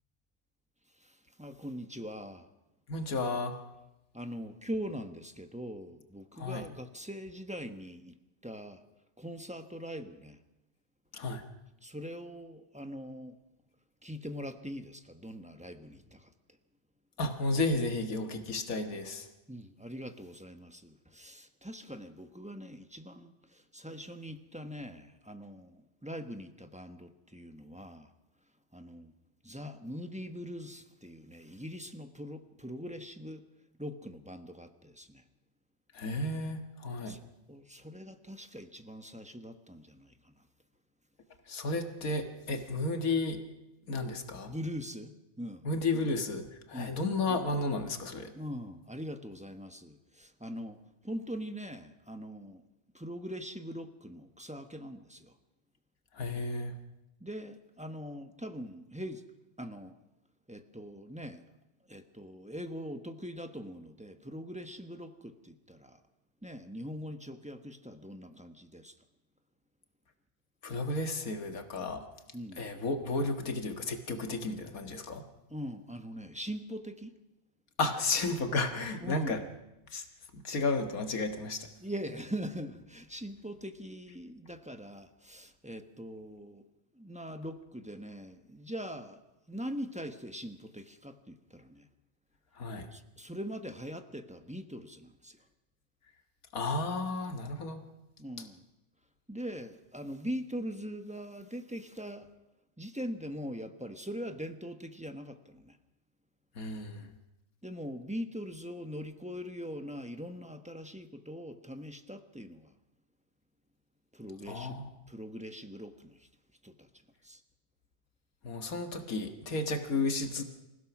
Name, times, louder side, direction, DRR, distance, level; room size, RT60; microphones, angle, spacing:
voice 1, 1.0-2.5 4.1-8.2 8.4-8.8 9.2-10.4 11.8-13.3 14.0-16.3 19.5-28.1 28.7-29.1 29.4-33.5 33.8-35.2 37.0-37.2 37.5-40.4 44.5-45.7 46.7-47.0 48.3-50.8 51.0-52.6 52.9-55.3 57.2-59.2 59.6-59.9 60.5-61.4 61.9-66.0 66.4-68.9 72.3-72.7 75.5-77.1 79.0-79.5 81.8-86.6 86.9-89.2 89.5-91.9 92.9-95.4 98.2-98.6 99.3-102.3 102.8-105.8 107.6-112.7 114.1-114.8 115.1-116.3 116.6-116.9 117.2-117.4, equal, 5° right, 7 dB, 1.0 m, -42 dB
voice 2, 2.9-3.5 6.4-6.6 11.1-11.4 17.2-19.3 35.9-37.2 41.5-43.4 43.9-44.5 45.6-48.3 56.1-56.7 70.6-72.0 72.6-75.2 77.8-79.4 79.9-80.0 80.3-81.7 92.6-92.9 96.5-97.8 106.6-107.1 114.5-114.9 118.4-120.4, left 2 dB, 85° left, 6 dB, 2.1 m, -33 dB
26.5 x 16.0 x 6.1 m, 0.94 s
omnidirectional pair, 1.5 m